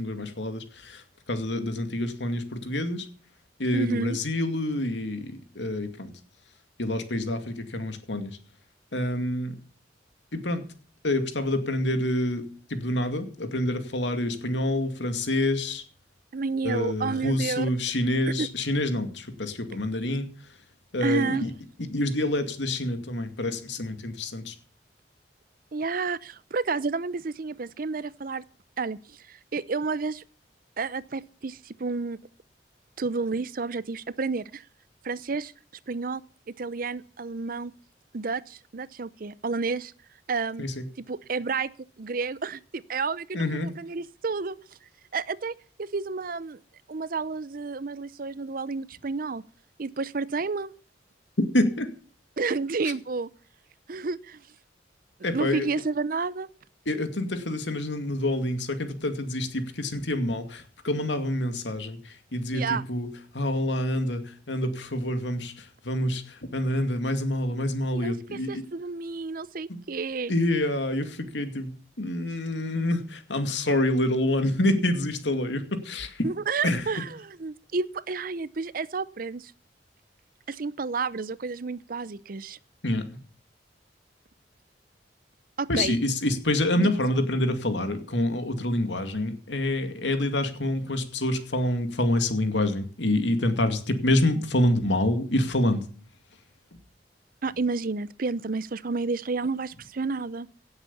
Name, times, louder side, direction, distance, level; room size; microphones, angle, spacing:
voice 1, 0.0-3.1 3.6-6.1 6.8-8.4 8.9-9.6 10.3-10.6 11.0-12.4 12.7-15.8 16.6-20.3 20.9-21.5 21.9-24.5 40.6-40.7 43.3-43.7 51.5-51.9 55.2-55.7 56.9-68.6 69.7-69.8 70.3-76.3 76.6-77.0 82.8-83.2 85.7-95.8, left 1 dB, 90° left, 2.3 m, -27 dB
voice 2, 3.7-4.2 16.3-17.7 18.4-18.5 21.0-21.5 25.7-28.4 28.8-30.2 30.8-32.2 33.0-34.6 35.0-35.5 35.9-36.2 36.6-37.7 38.1-39.9 40.3-40.6 41.1-41.7 42.0-44.6 45.1-46.6 46.9-49.4 49.8-50.7 52.4-53.3 53.9-54.4 55.2-56.5 62.5-62.8 67.9-70.3 76.2-79.5 80.5-82.6 85.6-86.0 86.8-86.9 97.4-100.5, right 4 dB, 50° right, 0.6 m, -30 dB
17.0 x 8.2 x 7.0 m
head